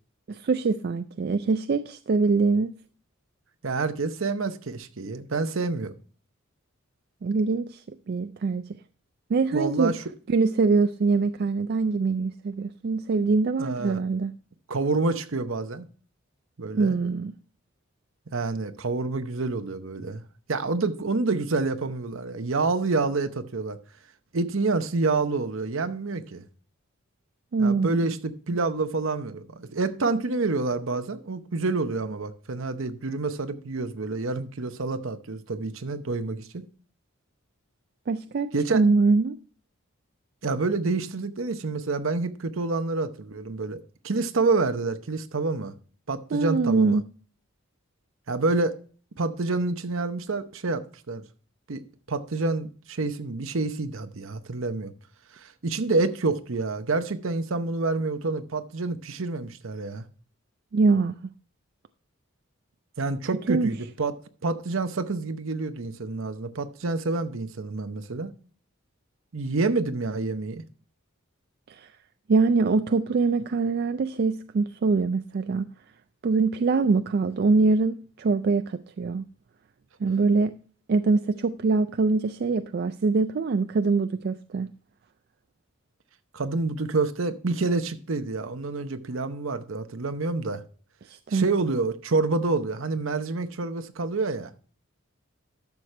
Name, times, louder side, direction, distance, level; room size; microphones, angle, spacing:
voice 1, 0.3-2.7 7.2-7.8 8.1-8.6 9.3-10.0 10.3-14.3 16.8-17.3 27.5-28.1 38.1-39.4 46.3-47.0 60.7-61.1 63.5-63.7 71.7-71.9 72.3-75.7 76.2-79.2 80.0-80.6 80.9-84.7 91.1-91.5, right 4 dB, 50° right, 0.3 m, -23 dB
voice 2, 3.6-5.9 9.5-10.0 13.6-14.0 14.7-15.8 16.6-16.9 18.3-20.2 20.5-23.8 24.3-26.5 27.6-36.6 38.5-38.8 40.4-45.7 46.1-47.0 48.3-48.7 49.2-51.2 51.7-51.8 52.1-54.9 55.3-60.0 63.0-64.1 64.4-68.3 69.3-70.6 86.3-90.6 91.3-94.5, right 3 dB, 70° right, 0.8 m, -28 dB
12.0 x 6.6 x 3.2 m
head